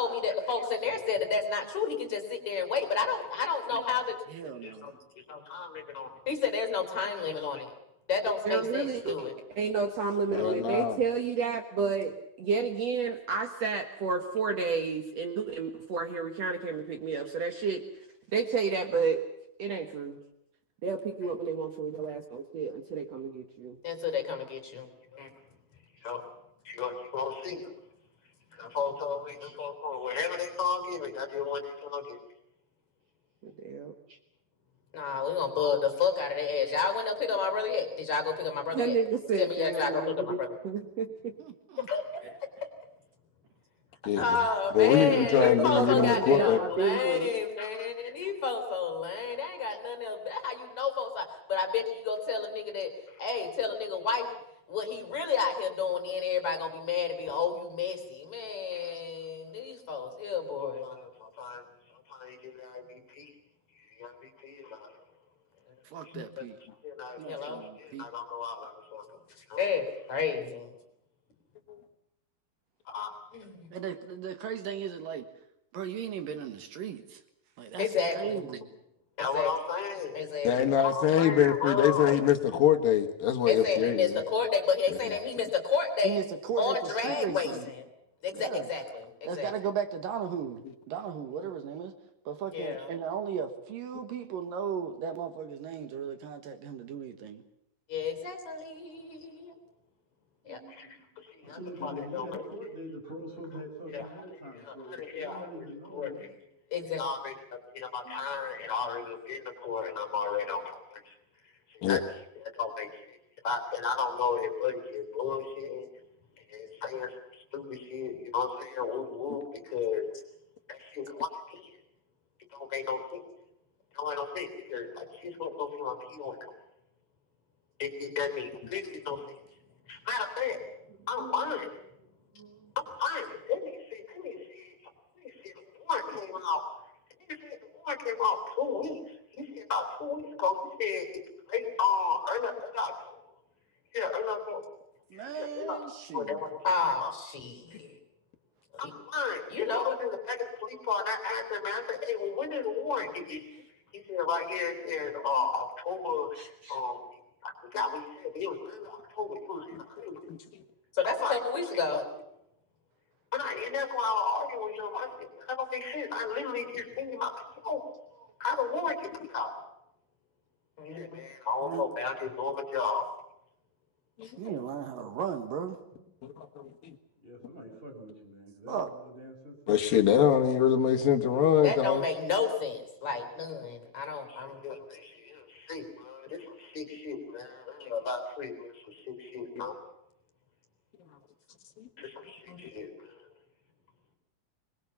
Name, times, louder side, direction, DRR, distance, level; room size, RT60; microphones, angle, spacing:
voice 1, 0.0-4.2 4.4-5.0 5.3-7.7 8.1-9.3 21.2-21.3 23.8-25.3 26.0-26.2 26.6-27.7 28.5-32.2 34.9-39.0 39.4-40.5 41.8-42.2 44.0-54.3 54.7-61.6 62.1-63.3 63.9-64.9 66.0-66.4 66.8-69.1 69.4-70.8 72.9-73.7 77.8-78.4 79.2-82.2 83.5-86.2 86.6-87.8 88.2-89.5 92.5-92.9 97.9-99.5 100.5-101.0 101.3-102.5 103.9-104.1 104.7-105.7 105.9-106.3 106.7-107.4 107.7-111.1 111.7-112.0 112.4-113.2 113.4-115.9 116.4-120.1 120.7-121.8 122.5-123.2 123.9-126.5 127.8-129.4 129.9-130.6 131.1-131.8 132.8-134.8 135.2-136.6 137.2-141.1 141.5-143.2 143.9-144.6 145.1-145.8 146.1-148.0 148.7-153.5 153.9-156.4 156.7-157.0 157.4-160.2 160.9-162.2 163.3-167.8 168.4-169.5 170.8-173.0 174.2-174.3 181.6-189.8 192.0-193.3, left 6 dB, 50° left, 6 dB, 4.7 m, -32 dB
voice 2, 4.3-4.9 9.6-9.8 10.3-10.9 41.4-41.9 65.8-66.6 67.2-68.1 73.7-75.3 75.7-77.2 77.6-77.9 78.1-78.7 86.0-87.7 88.3-88.7 89.2-91.9 92.3-97.4 145.1-146.4 171.6-171.8 174.4-175.8 178.7-178.9, right 7 dB, 70° right, 9 dB, 3.2 m, -36 dB
voice 3, 8.5-9.3 9.6-17.8 18.3-19.2 19.6-20.2 20.8-23.8 29.4-29.5 33.4-33.9 38.7-40.4 40.6-41.4 45.0-47.3 100.5-100.7 131.2-131.3 132.4-132.5 156.4-156.8, right 5 dB, 55° right, 6 dB, 2.2 m, -31 dB
voice 4, 10.3-11.0 44.0-44.2 44.7-46.6 66.1-66.2 80.4-84.2 111.8-112.0 160.3-160.4 174.2-174.3 176.2-177.0 179.7-182.0 189.6-189.7 192.5-192.7, left 10 dB, 75° left, 5 dB, 3.2 m, -24 dB
voice 5, 101.4-106.2 177.2-180.0, equal, 15° right, 2 dB, 6.3 m, -44 dB
25.0 x 21.0 x 7.1 m, 0.82 s
omnidirectional pair, 4.1 m